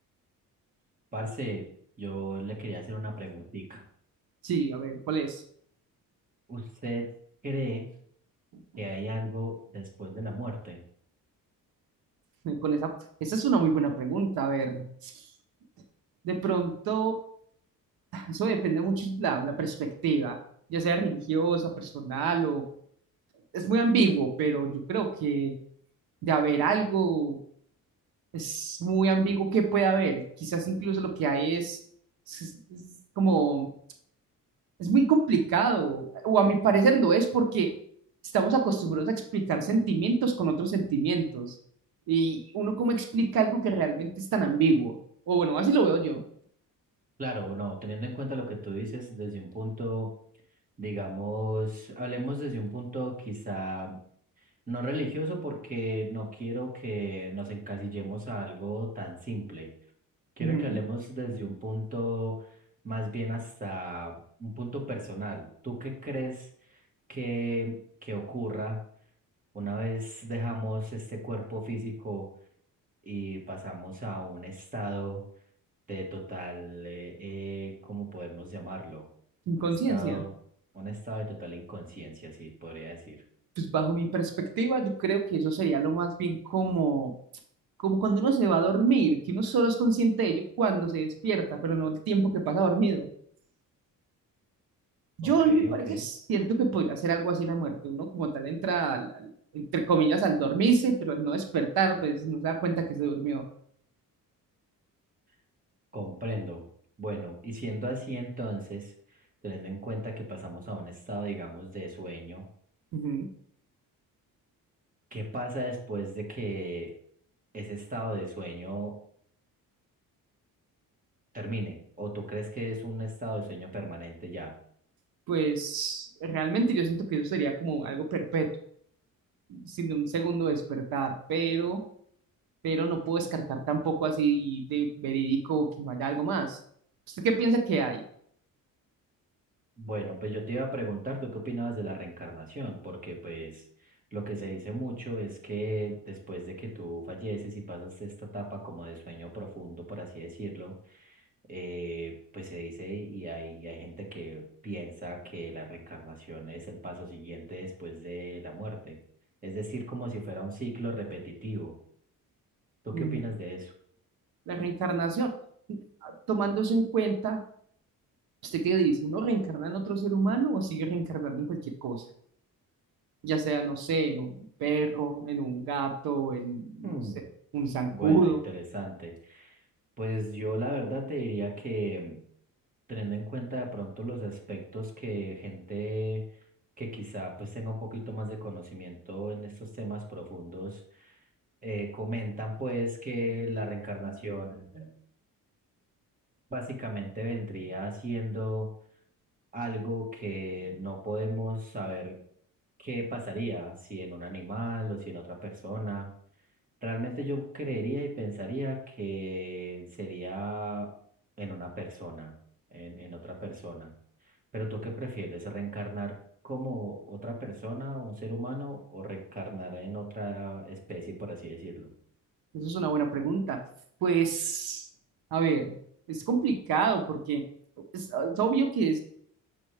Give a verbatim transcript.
Parce, yo le quería hacer una preguntita. Sí, a ver, ¿cuál es? ¿Usted cree que hay algo después de la muerte? Con esa, esa es una muy buena pregunta. A ver, de pronto, eso depende mucho de la, la perspectiva, ya sea religiosa, personal o... Es muy ambiguo, pero yo creo que de haber algo es muy ambiguo que puede haber. Quizás incluso lo que hay es, es- es como es muy complicado, o a mi parecer lo es porque estamos acostumbrados a explicar sentimientos con otros sentimientos. Y uno cómo explica algo que realmente es tan ambiguo. O bueno, así lo veo yo. Claro, no, teniendo en cuenta lo que tú dices desde un punto, digamos, hablemos desde un punto quizá no religioso porque no quiero que nos encasillemos a algo tan simple. Quiero que Ujú. hablemos desde un punto más bien hasta un punto personal. ¿Tú qué crees que, que ocurra una vez dejamos este cuerpo físico y pasamos a un estado de total, eh, eh, ¿cómo podemos llamarlo? Un Inconsciencia. estado, un estado de total inconsciencia, sí, podría decir. Pues bajo mi perspectiva, yo creo que eso sería lo más bien como, como cuando uno se va a dormir, que uno solo es consciente de ello cuando se despierta, pero no el tiempo que pasa dormido. Yo, Ok, en mi ok. parecer, siento que podría ser algo así la muerte. Uno como tal entra, al- al- entre comillas, al dormirse, pero al no despertar, pues no se da cuenta que se durmió. Comprendo. Bueno, y siendo así entonces, teniendo en cuenta que pasamos a un estado, digamos, de sueño, Ujú. ¿qué pasa después de que ese estado de sueño termine? ¿O tú crees que es un estado de sueño permanente ya? Pues realmente yo siento que eso sería como algo perpetuo, sin un segundo despertar, pero, pero no puedo descartar tampoco así de verídico que vaya algo más. ¿Usted qué piensa que hay? Bueno, pues yo te iba a preguntar, ¿tú qué opinabas de la reencarnación? Porque pues lo que se dice mucho es que después de que tú falleces y pasas esta etapa como de sueño profundo, por así decirlo, eh, pues se dice y hay, y hay gente que piensa que la reencarnación es el paso siguiente después de la muerte. Es decir, como si fuera un ciclo repetitivo. ¿Tú qué opinas Mm, de eso? La reencarnación, tomándose en cuenta, ¿usted qué dice? ¿Uno reencarna en otro ser humano o sigue reencarnando en cualquier cosa? Ya sea, no sé, en un perro, en un gato, en, no Hmm, sé, un Bueno, zancudo. interesante. Pues yo la verdad te diría que teniendo en cuenta de pronto los aspectos que gente que quizá pues tenga un poquito más de conocimiento en estos temas profundos eh, comentan pues que la reencarnación básicamente vendría siendo algo que no podemos saber qué pasaría, si en un animal o si en otra persona. Realmente yo creería y pensaría que sería en una persona, en, en otra persona. Pero ¿tú qué prefieres? ¿Reencarnar como otra persona, un ser humano, o reencarnar en otra especie, por así decirlo? Eso es una buena pregunta. Pues, a ver, es complicado porque es, es obvio que es,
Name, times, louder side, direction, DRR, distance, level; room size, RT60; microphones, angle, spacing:
voice 1, 1.1-1.7 2.0-3.8 6.5-7.1 7.4-7.9 8.8-10.8 47.2-50.1 50.8-54.0 54.4-59.7 60.4-62.6 62.8-64.1 64.4-66.8 67.1-68.8 69.5-72.3 73.0-75.2 75.9-79.1 79.6-80.3 80.7-83.2 95.2-96.0 105.9-106.6 107.0-112.4 115.1-116.9 117.5-119.0 121.3-124.5 139.8-151.2 151.5-159.0 159.4-161.7 162.8-163.7 176.8-177.3 177.9-179.6 180.0-182.2 182.9-186.4 186.8-191.2 191.6-194.9 196.5-198.7 199.5-202.1 202.8-206.1 206.8-210.9 211.4-212.3 212.7-213.9 214.2-216.2 216.4-221.9, right 1 dB, 25° right, 1 dB, 1.5 m, -36 dB
voice 2, 4.4-5.4 12.4-12.9 13.2-15.3 16.2-17.2 18.1-20.4 20.7-22.7 23.5-25.6 26.2-27.4 28.3-31.8 32.3-33.7 34.8-37.7 38.3-41.6 42.1-45.0 45.3-46.2 60.4-60.8 79.5-80.2 83.6-87.1 87.8-93.1 95.2-103.5 112.9-113.3 125.3-128.5 129.5-131.8 132.6-136.6 137.1-138.0 162.9-163.2 164.5-165.3 165.7-167.4 168.4-172.0 173.2-176.9 177.5-178.4 222.5-223.6 224.0-224.9 225.3-225.8 226.1-227.4 227.9-229.0, right 5 dB, 80° right, 5 dB, 0.9 m, -27 dB
6.4 x 6.0 x 3.3 m, 0.64 s
cardioid pair, 135°, 36 cm